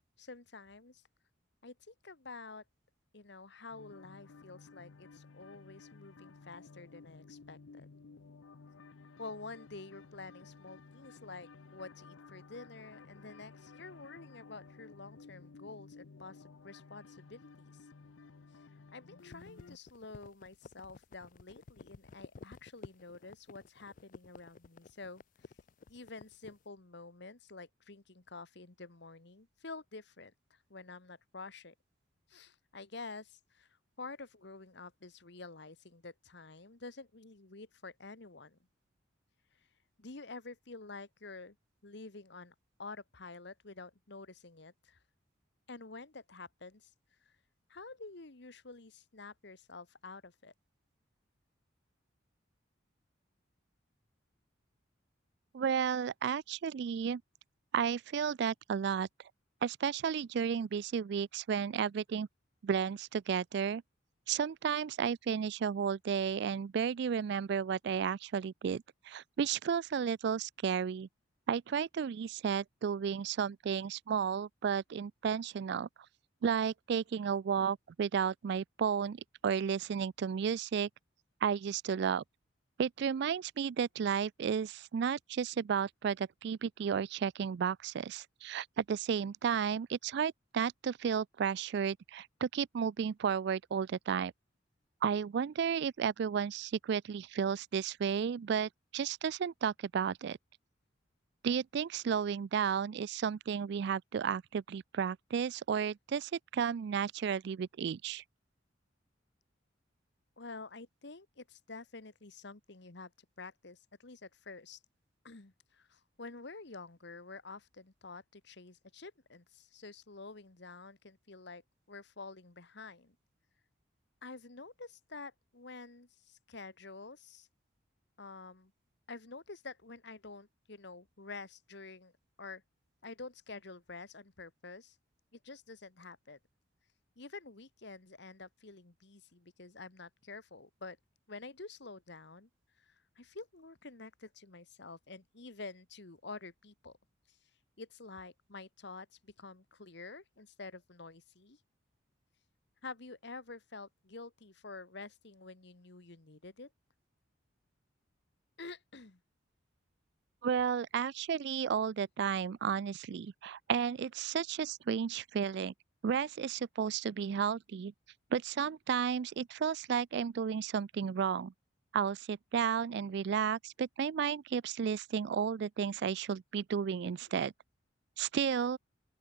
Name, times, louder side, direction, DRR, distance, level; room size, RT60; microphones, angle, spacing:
voice 1, 0.2-1.0 1.6-2.6 3.1-7.9 9.2-17.8 18.9-25.2 25.9-31.7 32.3-33.7 34.0-38.6 40.0-41.6 41.8-45.0 45.7-46.9 47.2-47.3 47.7-50.5 110.4-113.1 113.4-114.8 115.2-121.6 121.9-123.1 124.2-127.5 128.2-128.7 129.1-132.1 132.4-132.6 133.0-135.0 135.3-136.4 137.2-141.0 141.3-142.5 142.9-147.0 147.3-147.4 147.8-151.6 152.8-156.7 158.6-159.2, left 3 dB, 60° left, 1.4 m, -49 dB
sound 1, 3.7-19.8, left 4 dB, 90° left, 0.6 m, -55 dB
sound 2, 19.2-26.6, left 4 dB, 45° left, 0.4 m, -53 dB
voice 2, 55.5-57.2 57.7-59.1 59.6-62.3 62.6-63.8 64.3-71.1 71.5-75.9 76.4-80.9 81.4-82.2 82.8-94.3 95.0-100.4 101.4-108.2 160.4-165.7 166.0-167.9 168.3-171.5 171.9-177.5 178.2-178.8, right 7 dB, 60° right, 0.3 m, -33 dB
open air
head